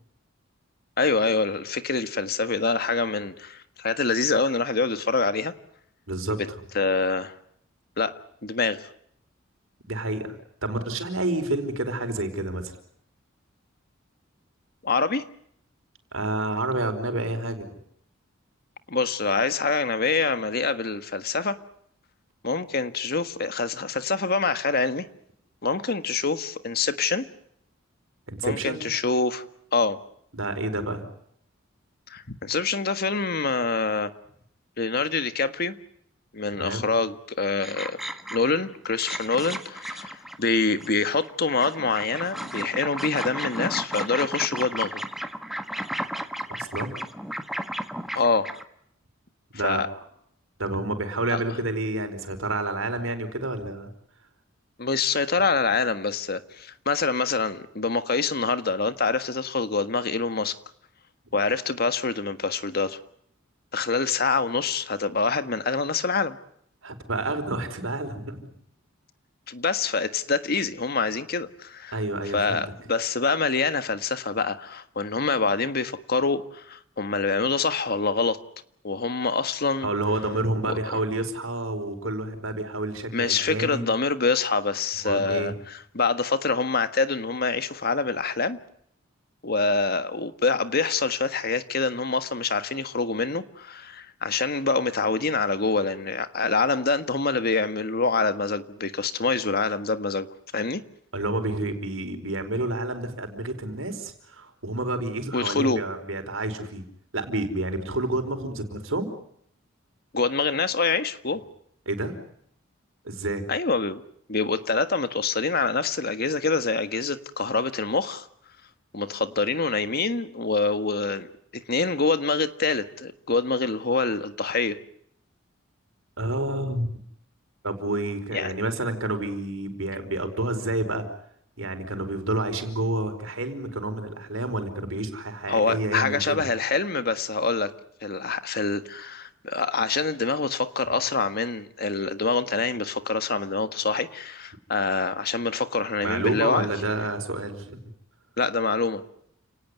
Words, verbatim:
ايوه ايوه، الفكر الفلسفي ده حاجه من الحاجات اللذيذه قوي ان الواحد يقعد يتفرج عليها. بالظبط. بت لا دماغ. دي حقيقة. طب ما ترشح لي اي فيلم كده، حاجة زي كده مثلا. عربي. آه، عربي او اجنبي، اي حاجة. بص، لو عايز حاجه اجنبيه مليئه بالفلسفه، ممكن تشوف خز- فلسفه بقى مع خيال علمي. ممكن تشوف انسبشن. ممكن انسبشن. تشوف اه ده ايه ده بقى؟ انسبشن ده فيلم آه، ليوناردو دي كابريو، من تمام. اخراج آه، نولان كريستوفر نولان. بي بيحطوا مواد معينة بيحقنوا بيها دم الناس فيقدروا يخشوا جوه دماغهم. اصلا. اه. ف ده. طب هما بيحاولوا يعملوا كده ليه؟ يعني سيطرة على العالم يعني وكده ولا؟ مش سيطرة على العالم بس. مثلا مثلا بمقاييس النهاردة، لو انت عرفت تدخل جوه دماغ ايلون ماسك وعرفت باسورد من باسورداته، في خلال ساعة ونص هتبقى واحد من أغنى الناس في العالم. هتبقى اغنى واحد في العالم. بس ف it's that easy، هم عايزين كده. ايوه ايوه فهمتك. فبس بقى مليانة فلسفة بقى، وإن هم يبقوا قاعدين بيفكروا هم اللي بيعملوه ده صح ولا غلط، وهم او أصلا اللي هو ضميرهم بقى بيحاول يصحى، وكل واحد بقى بيحاول يشكك مش فكرة التاني. ضمير بيصحى بس. امال آه، ايه؟ بعد فترة هم اعتادوا إن هم يعيشوا في عالم الأحلام، وبيحصل شوية حاجات كده إن هم أصلا مش عارفين يخرجوا منه، عشان بقوا متعودين على جوه، لأن العالم ده أنت هم اللي بيعملوه على مزاجهم، بيكستمايزوا العالم ده بمزاجهم، فاهمني؟ اللي هما بي بي بيعملوا العالم ده في أدمغة الناس، وهما بقى بيعيشوا حواليه ويدخلوا وبيع- بيتعايشوا فيه. لا بي بي- يعني بيدخلوا جوه دماغهم ذات نفسهم. جوه دماغ الناس، اه يعيشوا جوه. ايه ده؟ ازاي؟ ايوه، بيبقوا بيبقوا التلاتة متوصلين على نفس الأجهزة كده، زي أجهزة كهربة المخ، ومتخدرين ونايمين و... واتنين جوه دماغ التالت، جوه دماغ اللي هو الضحية. اه. طب وك يعني يعني مثلا كانوا بي بي بيقضوها ازاي بقى؟ يعني كانوا بيفضلوا عايشين جوه كحلم كنوع من الأحلام، ولا كانوا بيعيشوا حياة هو حقيقية يعني حاجة شبه وكده؟ الحلم، بس هقولك في ال... في ال... عشان الدماغ بتفكر أسرع من الدماغ وأنت نايم، بتفكر أسرع من الدماغ وأنت صاحي. آه عشان بنفكر واحنا نايمين معلومة ولا باللاوعي. ده سؤال؟ لا ده معلومة.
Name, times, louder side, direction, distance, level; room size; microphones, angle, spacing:
voice 1, 1.0-5.5 6.7-7.3 8.0-8.9 14.8-15.2 18.9-21.6 22.4-25.1 25.6-27.2 28.4-29.4 29.7-30.0 32.1-34.1 34.8-35.8 36.3-38.0 38.3-45.0 48.1-48.5 49.6-49.9 54.8-60.5 61.3-63.0 63.7-66.4 69.5-72.0 72.3-78.4 78.8-79.9 80.6-80.8 83.1-88.6 89.4-100.8 105.3-105.8 110.1-111.5 113.5-114.0 114.3-118.3 118.9-124.8 128.3-128.5 135.5-137.7 138.0-146.7 148.4-149.0, left 4 dB, 50° left, 1.6 m, -25 dB
voice 2, 6.1-6.4 9.9-10.4 10.6-12.8 16.1-17.7 28.3-28.9 30.3-31.1 36.5-36.9 46.5-47.0 49.5-49.8 50.6-53.9 66.8-68.5 71.9-72.6 79.8-83.8 85.0-85.5 101.1-106.8 107.1-109.1 111.8-112.2 113.0-113.4 126.2-126.9 127.6-131.1 131.6-136.4 146.0-147.8, right 2 dB, 90° right, 4.9 m, -29 dB
sound 1, 37.6-38.6 38.9-41.3 41.6-48.6, equal, ahead, 1.5 m, -34 dB
30.0 x 18.5 x 9.7 m
head